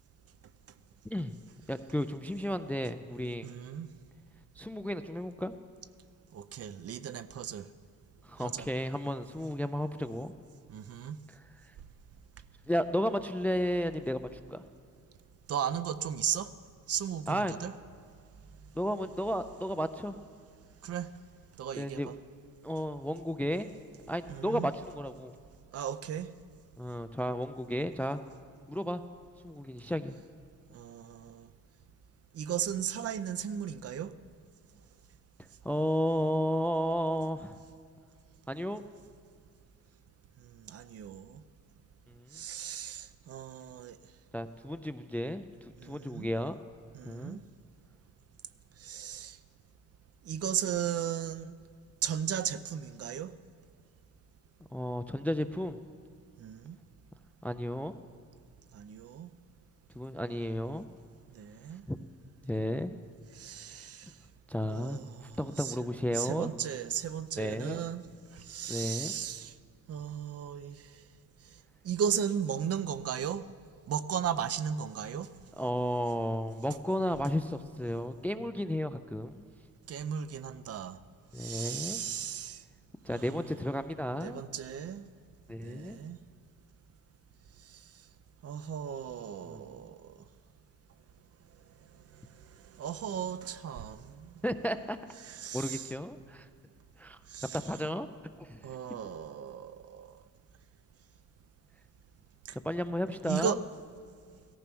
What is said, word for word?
야, 그 좀 심심한데 우리 음, 스무고개나 좀 해볼까? 오케이. 리드 앤 퍼즐 하자. 오케이, 한번 스무고개 한번 해보자고. 음, 야, 너가 맞출래? 아니면 내가 맞출까? 너 아는 거 좀 있어? 스무 아, 문제들? 너가 뭐, 너가 너가 맞춰. 그래. 너가 그래, 이제 얘기해봐. 어 원곡에, 아니 너가 맞추는 거라고. 아, 오케이. 어, 자 원곡에, 자 물어봐. 스무고개 시작이야. 어, 이것은 살아있는 생물인가요? 어, 아니요. 음, 아니요. 어, 자, 두 번째 문제, 두, 두 번째 곡이야. 음. 이것은 전자 제품인가요? 어, 전자제품? 음, 아니요. 아니요. 두 번, 아니에요. 네. 네. 자, 후딱후딱 세, 물어보세요. 세 번째, 세 번째는 네. 어, 이- 이것은 먹는 건가요? 먹거나 마시는 건가요? 어, 먹거나 마실 수 없어요. 깨물긴 해요, 가끔. 깨물긴 한다. 네. 자, 네 번째 네 들어갑니다. 번째. 네. 네. 어허. 어허, 참. 모르겠죠? 답답하죠? 어, 자, 빨리 한번 해봅시다. 이거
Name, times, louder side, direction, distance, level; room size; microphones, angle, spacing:
voice 1, 1.7-3.5 4.6-5.5 8.2-10.3 11.3-11.7 12.7-14.6 17.3-17.5 18.7-20.2 21.8-22.1 22.6-23.7 24.1-25.4 26.8-28.2 28.7-29.0 29.4-30.2 35.4-37.6 38.5-38.8 42.1-42.4 44.3-46.6 47.0-47.4 54.7-55.8 57.4-57.9 60.0-60.9 61.9-62.0 62.5-62.9 64.5-66.5 67.4-67.8 68.7-69.1 75.6-79.4 81.3-82.0 83.0-84.4 85.5-86.0 89.5-89.7 94.4-95.0 95.5-96.5 97.0-97.2 97.5-98.1 98.4-98.7 102.5-103.6, equal, 5° left, 0.3 m, -33 dB
voice 2, 3.4-3.9 6.3-7.6 8.4-8.7 10.7-11.2 15.5-16.5 16.9-17.7 20.8-21.1 21.6-22.1 24.3-24.7 25.7-26.3 30.7-31.5 32.3-34.1 40.6-41.4 42.3-44.0 45.8-46.3 46.9-47.4 48.8-49.4 50.3-51.5 52.0-53.3 56.4-56.8 58.7-59.3 61.4-61.8 63.3-64.1 64.7-65.2 65.6-65.8 66.1-68.0 68.3-69.5 69.9-70.8 71.8-73.4 73.9-75.3 79.9-81.0 81.4-82.6 83.1-83.3 84.2-85.1 85.6-86.2 88.4-90.1 92.8-94.3 95.2-95.9 97.3-97.6 98.6-100.2 103.3-103.6, right 8 dB, 45° right, 0.6 m, -36 dB
17.0 x 14.0 x 6.0 m
cardioid pair, 140°, 33 cm